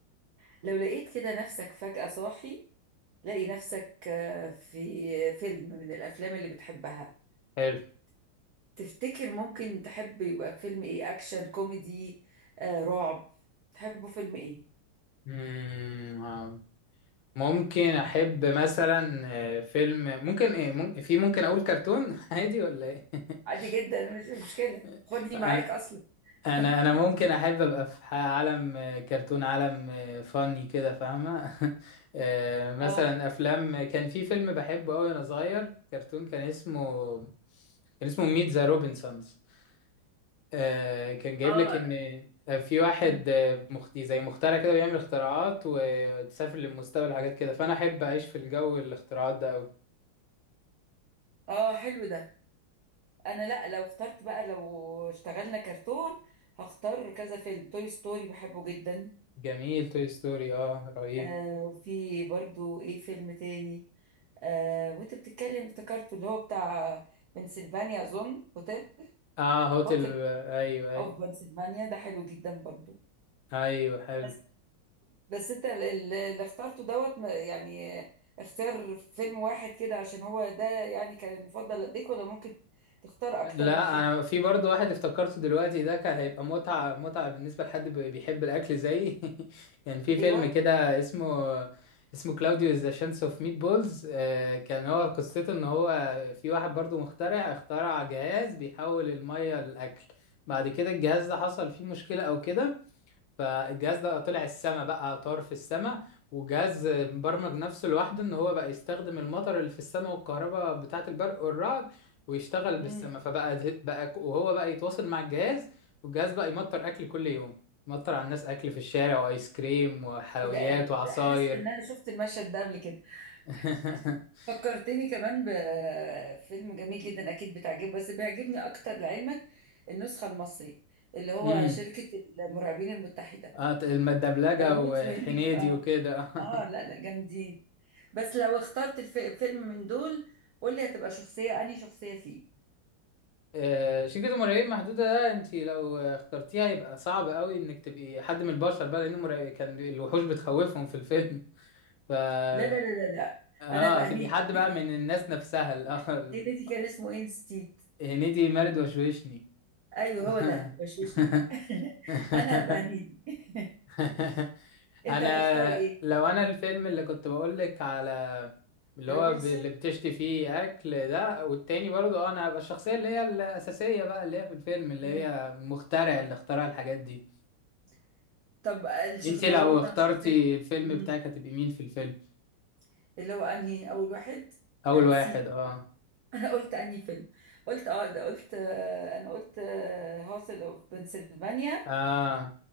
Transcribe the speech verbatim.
لو لقيت كده نفسك فجأة صاحي، لاقي نفسك آه، في فيلم من الأفلام اللي بتحبها، حلو. تفتكر ممكن تحب يبقى فيلم ايه؟ أكشن، كوميدي، آه، رعب؟ تحبه فيلم ايه؟ مم، آه. ممكن احب مثلا آه، فيلم، ممكن ايه، ممكن في ممكن اقول كرتون عادي ولا ايه؟ عادي جدا، مش مشكلة، خدني معاك انا أصلا. انا انا ممكن احب ابقى في عالم آه، كرتون، عالم فاني كده، فاهمه؟ آه، اه. مثلا افلام، كان في فيلم بحبه قوي وانا صغير كرتون، كان اسمه كان اسمه ميت ذا روبنسونز. آه، كان جايب لك اه. ان آه، في واحد آه، مخ- زي مخترع كده بيعمل اختراعات وتسافر للمستقبل وحاجات كده، فانا احب اعيش في الجو الاختراعات ده قوي. اه، حلو ده. انا لا، لو اخترت بقى، لو اشتغلنا كرتون، هختار كذا فيلم. توي ستوري بحبه جدا. جميل، توي ستوري، اه رهيب. آه وفي برضو ايه فيلم تاني؟ آه وانت بتتكلم افتكرته، اللي هو بتاع بنسلفانيا، اظن هوتيل اه هوتل، هوتيل آه، ايوه اوف ايوه. بنسلفانيا، ده حلو جدا برضو. ايوه حلو. بس بس انت ال- ال- اللي اخترته دوت ما- يعني اختار فيلم واحد كده، عشان هو ده يعني كان المفضل لديك، ولا ممكن تختار اكتر لا، واحد؟ انا في برضو واحد افتكرته دلوقتي، ده كان هيبقى متعة متعة بالنسبة لحد بي- بيحب الاكل زيي. يعني في فيلم ايوه. كده اسمه اسمه كلاوديو ذا شانس اوف ميت بولز. كان هو قصته ان هو في واحد برضو مخترع اخترع جهاز بيحول المية للاكل. بعد كده الجهاز ده حصل فيه مشكلة او كده، فالجهاز ده طلع السما بقى، طار في السما، وجهاز برمج نفسه لوحده ان هو بقى يستخدم المطر اللي في السما والكهرباء بتاعة البرق والرعد ويشتغل بالسما. امم. فبقى بقى وهو بقى يتواصل مع الجهاز، والجهاز بقى يمطر اكل كل يوم، يمطر على الناس اكل في الشارع وايس كريم وحلويات ده حاسه ان وعصاير. انا شفت المشهد ده قبل كده. فكرتني كمان بفيلم جميل جدا، اكيد بتعجبه، بس بيعجبني اكتر لعلمك النسخه المصري، اللي هو امم. شركه المرعبين المتحده. اه المدبلجة بموت فيه، وحنيدي اه. وكده. اه، لا لا، جامدين. بس لو اخترت الف- فيلم من دول، قول لي هتبقى شخصيه، انهي شخصيه فيه؟ آه، شركة المراقبين محدودة ده، انت لو اخترتيها يبقى صعب قوي انك تبقي حد من البشر بقى، لان المراقب- كان الوحوش بتخوفهم في الفيلم. ف لا لا لا لا لا، انا اه بقى تبقي حد بقى هنيدي. من الناس نفسها ال- اه هنيدي كان اسمه ايه؟ نسيت. هنيدي مارد وشوشني. ايوه، هو ده وشوشني. انا هبقى هنيدي. انت هتختار انا ايه؟ لو انا الفيلم اللي كنت بقول لك على اللي هو ب- اللي روبنسون. بتشتي فيه اكل ده، والتاني برضه اه انا هبقى الشخصيه اللي هي الاساسيه بقى اللي هي في الفيلم، اللي هي المخترع اللي اخترع الحاجات دي. طب الش- انت لو لو قلنا اخترتي شخصية، الفيلم بتاعك مم. هتبقي مين في الفيلم؟ اللي هو انهي اول واحد؟ اول لا، واحد نسيت. اه. انا قلت انهي فيلم؟ قلت اه ده قلت آه، انا قلت هاسل اوف بنسلفانيا. اه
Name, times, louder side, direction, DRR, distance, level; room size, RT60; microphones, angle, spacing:
voice 1, 0.4-2.6 3.2-7.1 8.8-13.3 13.7-14.6 23.5-25.8 26.4-26.7 32.8-33.1 41.4-41.8 43.0-43.2 51.5-52.2 53.2-56.2 56.6-59.1 61.2-63.8 64.4-67.0 67.3-69.1 69.9-70.1 70.9-73.0 75.3-78.1 78.4-82.5 83.0-84.0 90.2-90.5 112.8-113.0 120.4-124.0 124.5-130.7 131.1-133.5 134.6-135.8 136.4-137.6 137.9-140.3 140.6-142.4 152.5-153.3 153.7-154.3 156.3-157.7 159.9-163.7 164.2-164.3 165.0-165.9 169.1-169.6 175.0-175.2 178.6-179.9 180.2-180.3 180.8-181.1 183.2-184.4 184.9-185.3 186.3-191.9, right 5 dB, 85° right, 1 dB, 0.8 m, -35 dB
voice 2, 15.3-16.6 17.4-23.0 25.3-25.6 26.4-37.3 38.0-39.2 40.5-42.2 42.5-49.7 59.4-61.3 69.4-71.1 73.5-74.3 83.4-91.7 92.1-99.9 100.5-102.7 103.4-106.0 106.3-111.9 112.3-115.6 116.0-117.5 117.9-121.6 123.5-124.5 131.4-131.8 133.5-136.6 143.5-151.4 152.1-152.7 153.6-156.4 158.0-159.4 160.4-160.7 161.2-161.4 162.1-162.8 163.9-164.5 165.1-168.5 169.0-177.2 179.2-182.2 184.8-185.8 191.9-192.5, left 6 dB, 75° left, 4 dB, 1.2 m, -29 dB
4.0 x 2.8 x 2.4 m, 0.41 s
omnidirectional pair, 2.3 m